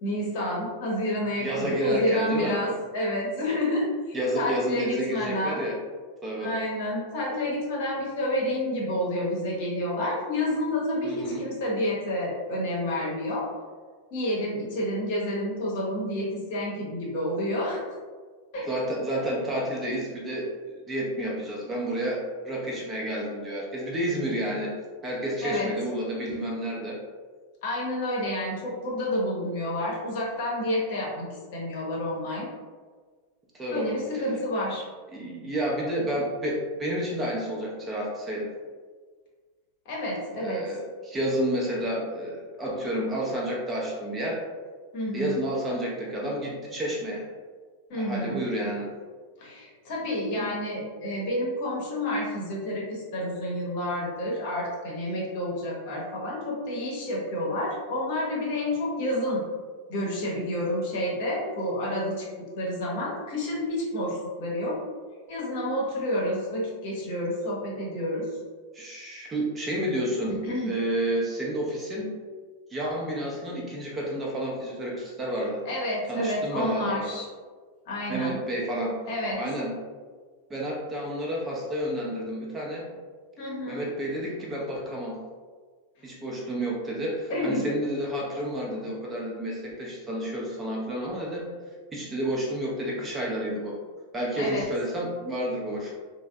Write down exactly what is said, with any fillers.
Nisan, Haziran'a Yaza yakaladık. girerken Haziran değil mi? biraz evet. Yazın yazın Tatile denize girecekler gitmeden. ya. Tabii. Aynen. Tatile gitmeden bir kilo vereyim gibi oluyor bize geliyorlar. Yazın da tabii Hı hiç hı. kimse diyete önem vermiyor. Yiyelim, içelim, gezelim, tozalım, diyetisyen kim gibi oluyor. Zaten zaten tatildeyiz. Bir de diyet mi yapacağız? Ben buraya rakı içmeye geldim diyor herkes. Bir de İzmir yani. Herkes Çeşme'de, Evet. Muğla'da bilmem nerede. Aynen öyle yani çok burada da bulunmuyorlar. Uzaktan diyet de yapmak istemiyorlar online. Tabii. Öyle bir sıkıntı var. Ya bir de ben be- benim için de aynısı olacak mesela artsaydı. Evet, Ee, evet. yazın mesela e, atıyorum Alsancak'ta açtım bir yer. Hı Yazın hı. Alsancak'taki adam gitti Çeşme'ye. Hı Ha, hadi hı. buyur yani. Tabii yani e, benim komşum var fizyoterapistler uzun yıllardır artık hani emekli olacaklar falan çok da iyi iş yapıyorlar. Onlarla bir de en çok yazın görüşebiliyorum şeyde bu arada çıktıkları zaman. Kışın hiç boşlukları yok. Yazın ama oturuyoruz, vakit geçiriyoruz, sohbet ediyoruz. Şu şey mi diyorsun? Ee, senin ofisin yan binasının ikinci katında falan fizyoterapistler vardı. Evet, evet Tanıştım ben o adamla. onlar. Aynen. Mehmet Bey falan. Evet. Aynen. Ben hatta onları hasta yönlendirdim bir tane. Hı hı. Mehmet Bey dedik ki ben bakamam. Hiç boşluğum yok dedi. Hani senin de dedi hatırın var dedi. O kadar dedi meslektaş tanışıyoruz falan filan ama dedi hiç dedi boşluğum yok dedi. Kış aylarıydı bu. Belki yazın Evet. söylesem vardır boş.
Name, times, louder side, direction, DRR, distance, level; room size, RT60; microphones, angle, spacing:
voice 1, 0.0-5.6 6.4-13.4 14.1-17.8 18.5-18.7 25.4-25.7 27.6-32.5 33.7-34.8 39.8-40.6 44.9-45.4 47.9-48.4 49.4-59.4 59.9-64.8 65.3-68.3 70.3-70.7 75.6-77.3 77.9-78.4 79.1-79.4 83.4-83.9 86.0-86.1 87.3-87.7 94.4-94.6, left 1 dB, 50° left, -4 dB, 0.8 m, -29 dB
voice 2, 1.4-2.6 4.1-5.8 6.2-6.5 11.0-11.4 18.7-24.7 25.0-27.0 33.5-33.9 34.1-34.2 35.1-38.5 40.3-44.4 45.1-47.3 47.9-48.9 50.4-50.5 68.7-70.4 70.6-72.1 72.7-75.6 76.1-77.2 78.1-79.0 79.4-79.7 80.5-82.9 83.7-85.2 86.0-91.5 91.9-93.8 94.1-95.9, equal, 15° right, -4 dB, 0.6 m, -30 dB
3.4 x 2.0 x 2.2 m, 1.5 s
figure-of-eight pair, 90°, 0 cm